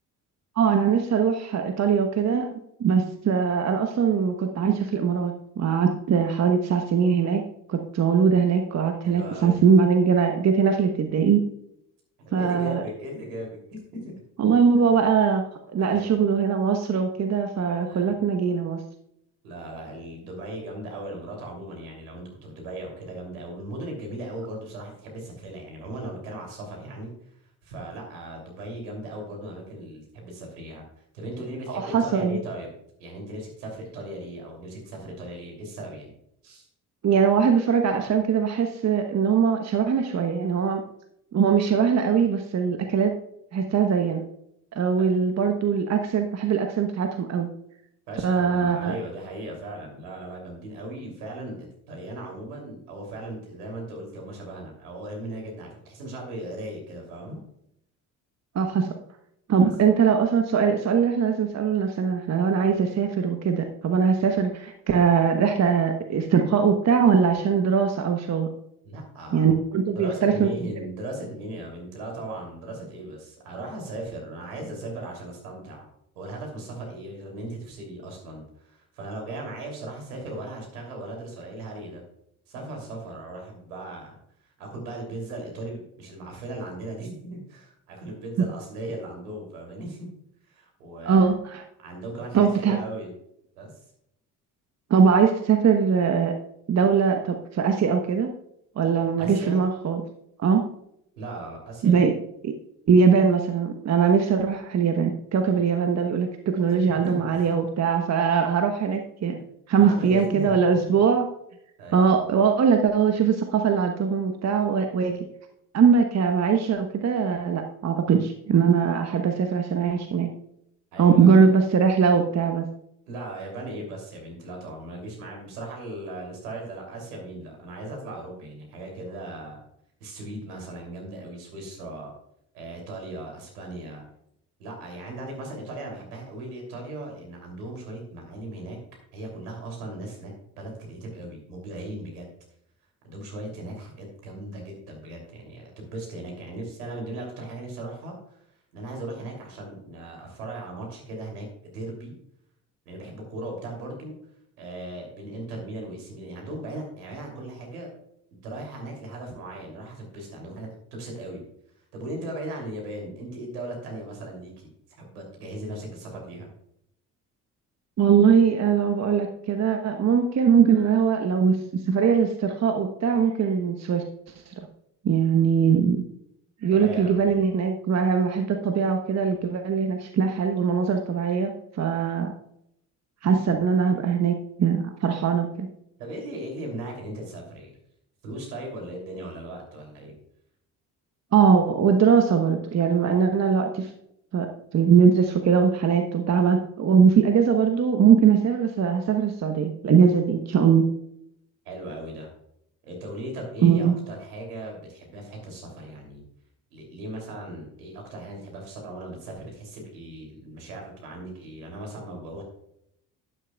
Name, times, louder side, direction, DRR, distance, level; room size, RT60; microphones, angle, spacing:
voice 1, 0.6-2.5 2.8-11.4 12.3-12.8 14.4-18.8 31.7-32.4 37.0-40.8 41.3-43.2 43.5-44.2 44.7-47.5 48.2-48.9 58.5-58.9 59.5-68.5 69.3-70.5 88.4-88.5 91.0-91.6 92.3-92.8 94.9-96.4 96.7-98.3 98.8-100.0 100.4-100.7 101.8-102.1 102.4-102.5 102.9-109.4 109.7-111.3 111.9-115.2 115.7-120.3 121.0-122.7 168.0-174.0 175.0-176.0 176.6-182.3 183.2-185.7 191.3-193.9 194.3-200.9 203.6-204.0, right 6 dB, 35° right, 6 dB, 1.1 m, -21 dB
voice 2, 9.0-9.7 12.2-14.1 14.8-14.9 15.8-16.2 17.8-18.2 19.4-27.1 27.6-30.8 31.1-32.7 33.0-36.1 36.4-36.7 48.1-51.6 51.9-57.4 59.6-59.7 68.8-69.5 69.9-75.9 76.1-82.0 82.5-84.1 84.6-90.1 90.5-91.3 91.8-93.1 93.5-93.7 99.2-99.6 101.2-102.1 105.6-105.7 106.5-107.6 109.3-109.4 109.7-111.0 111.8-112.1 120.9-121.4 123.1-129.6 130.0-132.1 132.5-134.0 134.6-138.8 139.1-142.3 143.0-148.4 148.7-152.1 152.8-154.2 154.6-157.9 158.4-161.4 161.9-164.7 165.0-166.5 176.7-177.4 186.0-187.7 188.2-190.2 201.6-202.3 202.8-206.2 206.7-212.4, right 1 dB, 75° right, 1 dB, 3.0 m, -37 dB
12.0 x 10.5 x 2.3 m, 0.75 s
figure-of-eight pair, 50°, 45 cm